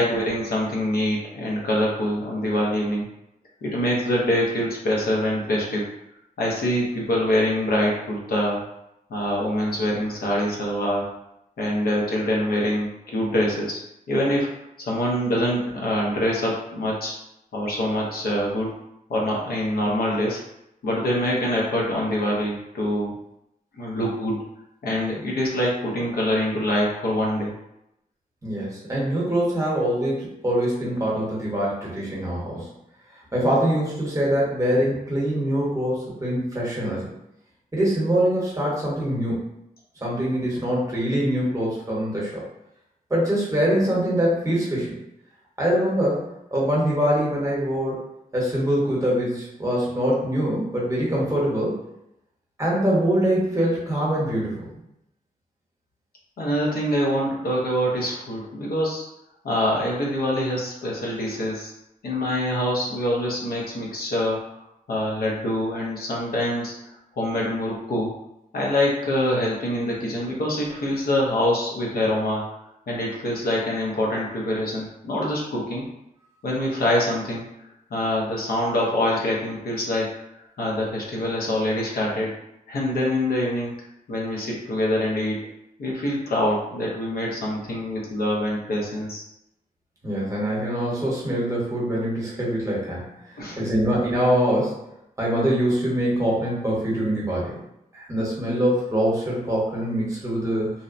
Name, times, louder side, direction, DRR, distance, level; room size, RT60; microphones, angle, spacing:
voice 1, 0.0-3.1 3.6-5.9 6.4-8.6 9.1-11.1 11.6-13.8 14.1-14.5 14.8-17.2 17.5-18.7 19.1-20.4 20.8-23.2 23.8-24.4 24.8-27.5 56.4-59.0 59.4-61.7 62.0-64.4 64.9-66.7 67.2-68.1 68.5-72.4 72.9-75.9 76.4-77.4 77.9-80.1 80.6-82.3 82.7-83.7 84.1-85.4 85.8-89.2 93.4-93.6, left 1 dB, 85° left, -3 dB, 0.6 m, -25 dB
voice 2, 28.4-32.7 33.3-37.1 37.7-39.4 40.0-42.4 43.1-45.0 45.6-48.0 48.3-51.8 52.6-54.7 90.0-93.1 93.6-94.8 95.2-97.6 97.9-100.7, equal, 20° right, -5 dB, 0.8 m, -24 dB
2.7 x 2.0 x 2.5 m, 0.84 s
wide cardioid pair, 105°, 15 cm